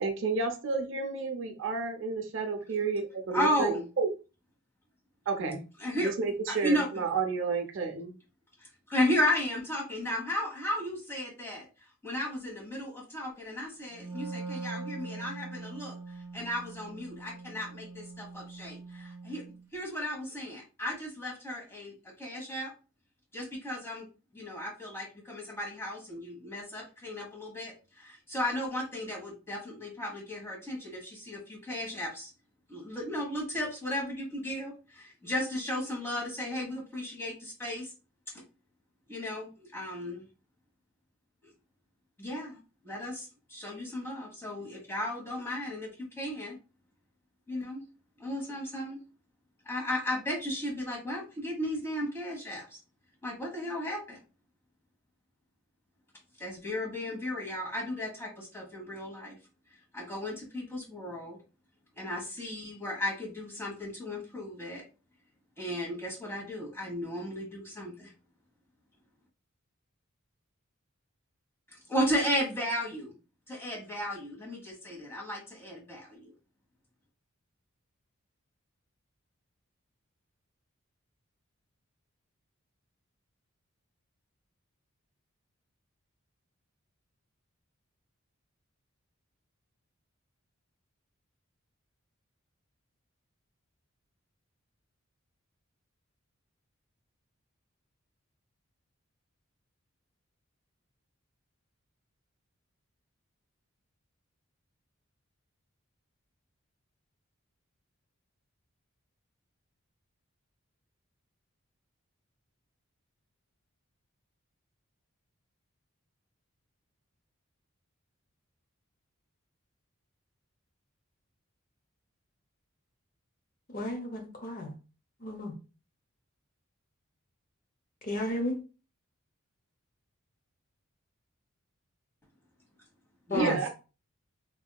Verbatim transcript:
And can y'all still hear me? We are in the shadow period of the oh. Okay. Here, just making sure you know, my audio ain't cutting. And here I am talking. Now, how, how you said that when I was in the middle of talking and I said, you said, can y'all hear me? And I happened to look and I was on mute. I cannot make this stuff up, Shay. Here, here's what I was saying. I just left her a, a cash app just because I'm, you know, I feel like you come in somebody's house and you mess up, clean up a little bit. So I know one thing that would definitely probably get her attention if she see a few cash apps, you know, little tips, whatever you can give, just to show some love, to say, hey, we appreciate the space. You know, um, yeah, let us show you some love. So if y'all don't mind, and if you can, you know, or something, something, I, I, I bet you she'll be like, why am I getting these damn cash apps? Like, what the hell happened? That's Vera being Vera, y'all. I do that type of stuff in real life. I go into people's world and I see where I could do something to improve it. And guess what I do? I normally do something. Or to add value. To add value. Let me just say that. I like to add value. Why am I quiet? I don't know. Can y'all hear me? Yes.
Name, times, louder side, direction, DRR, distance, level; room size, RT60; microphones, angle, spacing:
voice 1, 0.0-4.1 5.3-5.6 6.0-8.1 133.3-133.7, right 4 dB, 60° right, 5 dB, 0.5 m, -31 dB
voice 2, 3.3-3.8 5.8-6.1 6.5-6.9 8.9-11.6 12.0-15.9 16.3-19.4 19.7-22.7 23.3-24.0 24.3-27.7 28.0-32.3 32.7-37.9 39.1-40.2 42.2-42.6 42.8-45.9 46.2-46.6 47.5-47.8 48.2-49.0 49.7-52.8 53.2-54.2 56.4-59.4 59.9-61.4 62.0-64.8 65.6-68.1 71.9-73.1 73.5-76.3 133.3-133.6, left 1 dB, 10° left, -3 dB, 1.1 m, -34 dB
Wind instrument woodwind instrument, 13.9-19.6, right 3 dB, 10° right, 0.5 m, -42 dB
voice 3, 123.7-124.7 125.2-125.5 128.0-128.6 133.3-133.6, left 1 dB, 40° left, 3 dB, 0.7 m, -33 dB
3.6 x 2.7 x 2.2 m, 0.32 s
head